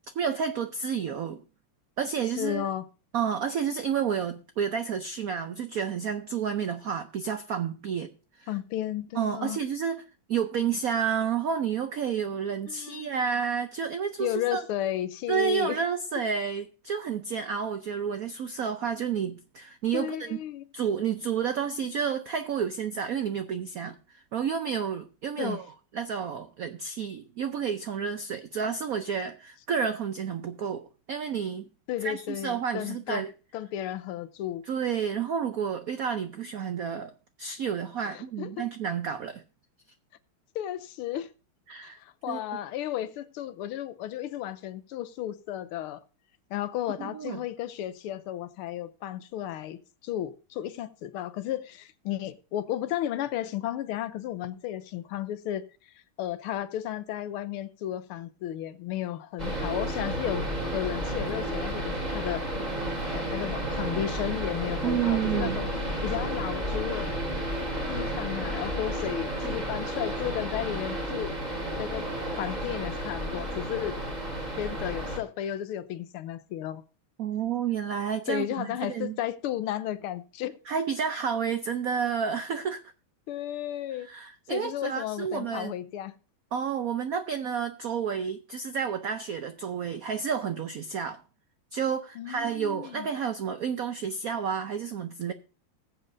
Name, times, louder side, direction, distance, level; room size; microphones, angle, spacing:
voice 1, 0.2-1.4 2.0-2.7 3.1-8.1 8.4-8.5 9.1-10.0 10.3-14.6 15.3-20.4 20.7-25.6 25.9-31.7 32.0-33.3 34.7-37.1 37.4-39.4 41.7-42.0 42.3-42.4 47.0-47.4 64.8-65.6 77.2-79.2 80.7-82.9 84.0-85.7 86.5-91.2 91.7-95.3, right 7 dB, 80° right, 0.7 m, -30 dB
voice 2, 2.4-2.9 8.5-9.6 12.7-13.2 14.2-15.8 19.9-20.6 25.4-25.6 31.9-33.2 33.5-34.6 38.0-38.5 40.5-41.3 41.8-46.0 46.5-55.6 56.2-62.4 63.1-65.7 66.0-67.2 67.9-71.4 71.8-72.1 72.4-74.0 74.6-76.8 78.3-80.6 83.3-84.1 84.5-86.1 92.2-93.1, left 12 dB, 80° left, 1.6 m, -33 dB
sound 1, 59.4-75.2, right 1 dB, 20° right, 3.1 m, -32 dB
20.0 x 7.7 x 2.6 m
omnidirectional pair, 2.4 m